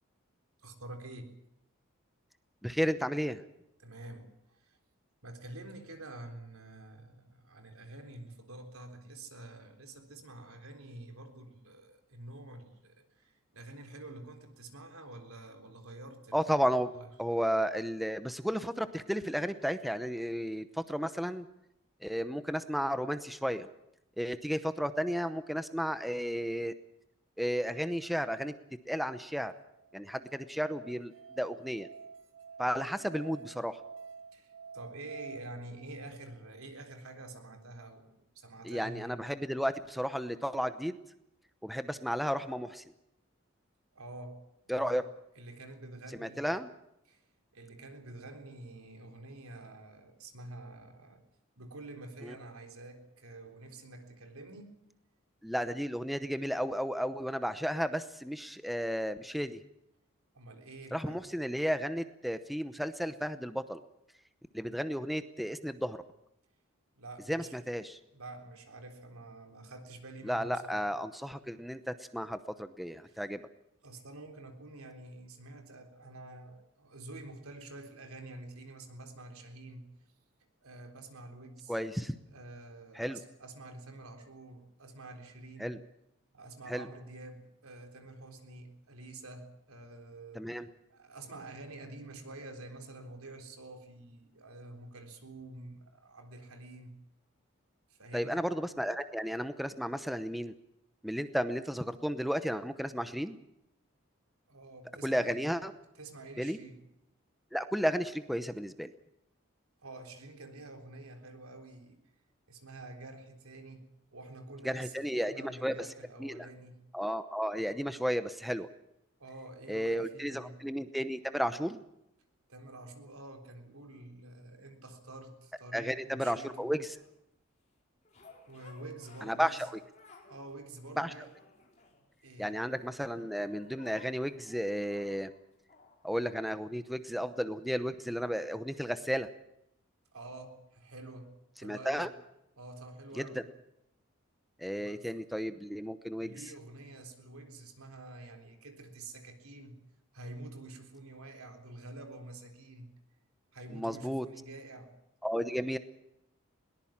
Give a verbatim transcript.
اخبارك ايه؟ بخير، انت عامل ايه؟ تمام. ما تكلمني كده عن عن الاغاني المفضله بتاعتك. لسه لسه بتسمع اغاني برضو ال- النوع ال- الاغاني الحلوه اللي كنت بتسمعها، ولا ولا غيرت اه طبعا. الذوق هو اتغير؟ هو ال... بس كل فتره بتختلف الاغاني بتاعتها يعني. فتره مثلا آه، ممكن اسمع رومانسي شويه. آه، تيجي فتره تانية ممكن اسمع آه، آه، اغاني شعر، اغاني بتتقال عن الشعر. يعني حد كاتب شعر وبيبدا اغنيه. فعلى حسب المود بصراحه. طب ايه يعني ايه اخر ايه اخر حاجه سمعتها وسمعتها يعني انا لمين؟ بحب دلوقتي بصراحه اللي طالعه جديد، وبحب اسمع لها رحمه محسن. اه، ايه رايك؟ اللي اللي كانت سمعت بتغني لها؟ اللي كانت بتغني أغنية اسمها بكل ما فيا أنا عايزاك ونفسي إنك تكلمني. لا، ده دي الاغنيه دي جميله قوي قوي قوي وانا بعشقها، بس مش آه مش هي دي. أمال رحمه إيه؟ محسن اللي هي غنت في مسلسل فهد البطل، اللي بتغني اغنيه اسند ظهرك. لا ازاي ما مش سمعتهاش؟ لا مش عارفها، ما ما خدتش بالي لا منها لا، بصراحة. آه انصحك ان انت تسمعها الفتره الجايه، هتعجبك. أصلا أنا ممكن أكون يعني سمعت، أنا ذوقي مختلف شوية في الأغاني، يعني تلاقيني مثلا بسمع لشاهين، آه بسمع لويجز، كويس. آه حلو. أس أسمع لتامر عاشور، أسمع لشيرين، حلو. اسمع حلو. لعمرو دياب، آه، تامر حسني، اليسا، آه، تمام. اسمع اغاني قديمه شويه زي مثلا وضيع الصافي، آه، ام كلثوم، عبد الحليم. طيب انا فاهمني؟ برضو بسمع الاغاني، يعني انا ممكن اسمع مثلا لمين؟ من اللي انت من اللي انت ذكرتهم دلوقتي انا ممكن اسمع شيرين. اه، كل بتسمع ايه؟ اغانيها بتسمع ايه بالنسبه لي. لشيرين؟ لا، كل اغاني شيرين كويسه بالنسبه لي. اه، شيرين كان ليها اغنيه حلوه قوي اسمها جرح تاني، واحنا كنا جرح لسه تاني هي فوقنا قديمه من شويه بس الجرح جميله. الاولاني. اه اه، هي قديمه شويه بس حلوه. اه، ايه إيه رايك قلت لي؟ فيها ذكرت دي؟ لي مين تاني؟ تامر عاشور. تامر عاشور، اه كان بيقول آه، انت اخترت طريق اغاني تامر عاشور ومشيته. ويجز. وويجز انا برضه بعشق ويجز. ويجز. اه، ويجز برضه. بعشق ويجز. يعني إيه. عندك مثلا من ضمن اغاني ويجز، آه، اقول لك انا اغنيه ويجز، افضل اغنيه لويجز اللي انا ب... اغنيه الغساله. اه، حلوة حلوة قوي. سمعتها؟ اه طبعا حلوة قوي. جدا. آه، ايه تاني طيب اللي ممكن وليه ويجز؟ أغنية اس- الويجز اسمها يعني كترة السكاكين، هيموتوا ويشوفوني واقع، دول غلابة ومساكين، هيموتوا ويشوفوني مظبوط. جائع. اه دي جميله.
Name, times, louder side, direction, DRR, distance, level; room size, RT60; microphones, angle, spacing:
voice 1, 0.6-1.3 3.8-4.8 5.2-17.1 34.3-39.3 43.9-44.4 44.7-45.0 45.4-46.6 47.1-47.2 47.5-51.2 51.6-54.8 60.3-61.2 67.0-67.5 68.1-70.8 73.1-73.2 73.8-79.9 80.6-81.8 82.3-85.8 86.3-90.6 90.9-96.9 98.0-98.5 104.5-105.4 106.0-106.8 109.8-112.0 112.5-116.8 119.2-120.6 122.5-126.7 128.5-129.7 130.3-131.3 132.2-132.6 140.1-141.3 141.6-142.1 142.6-143.5 144.8-145.2 146.2-149.7 150.1-152.9 153.5-154.9, right 2 dB, 85° right, 6 dB, 3.7 m, -48 dB
voice 2, 2.6-3.4 16.3-16.9 17.2-21.5 22.0-23.7 24.2-26.7 27.4-28.5 28.9-29.5 29.9-31.9 32.6-33.8 38.6-41.0 41.6-42.8 44.7-45.0 46.2-46.7 52.2-52.3 55.4-59.6 60.9-63.8 64.5-66.0 67.3-68.0 70.2-73.4 81.7-82.2 82.9-83.2 85.6-85.8 86.7-86.9 90.3-90.7 98.1-100.5 101.0-103.4 105.0-105.7 106.4-106.6 107.5-108.9 114.6-115.7 116.2-116.5 116.9-118.7 119.7-121.8 125.7-126.9 129.2-129.7 131.0-131.1 132.4-135.3 136.0-139.3 141.6-142.1 144.6-146.4 153.7-154.3 155.2-155.8, equal, ahead, 11 dB, 0.8 m, -33 dB
Musical instrument, 29.7-35.4, right 5 dB, 65° right, 2.2 m, -49 dB
sound 1, 125.8-127.1 128.0-130.4 130.8-132.2 132.6-136.5 137.2-137.3, left 3 dB, 35° left, 4.7 m, -58 dB
21.5 x 19.0 x 7.3 m, 0.82 s
head